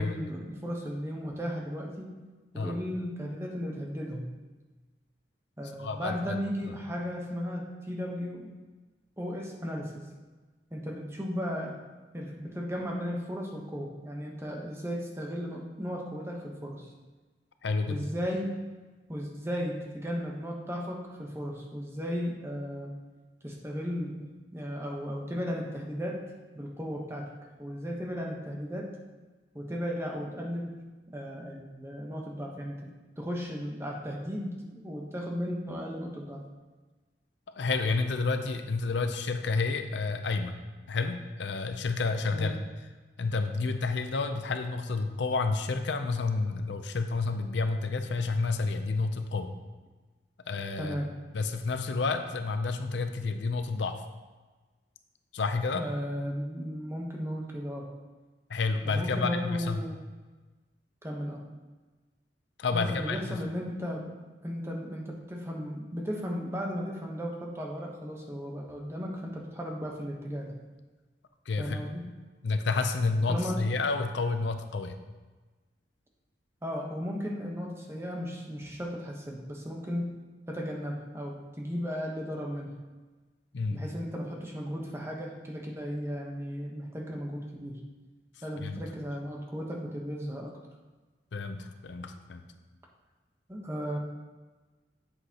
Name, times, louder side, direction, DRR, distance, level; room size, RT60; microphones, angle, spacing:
voice 1, 0.0-2.1 2.5-4.3 5.6-8.5 9.2-10.1 10.7-11.8 12.1-16.9 17.9-18.6 19.1-23.0 23.4-26.2 26.5-27.3 27.6-28.9 29.5-30.8 31.1-36.4 42.3-42.5 50.8-51.1 55.7-57.9 58.8-60.0 61.0-61.4 62.7-64.2 64.4-70.6 71.6-72.1 73.3-73.6 76.6-80.1 80.5-82.7 83.7-87.8 88.4-90.5 93.5-94.0, equal, 15° right, 0 dB, 1.0 m, -35 dB
voice 2, 5.8-6.4 6.7-6.8 17.6-18.1 37.5-40.5 40.9-42.6 43.2-49.5 50.5-51.0 51.3-54.0 55.3-55.8 58.5-59.8 62.6-63.4 71.5-71.9 72.4-74.9 83.5-83.8 88.6-88.8 91.3-92.5, left 3 dB, 70° left, 7 dB, 0.6 m, -30 dB
8.4 x 7.9 x 2.9 m, 1.3 s
head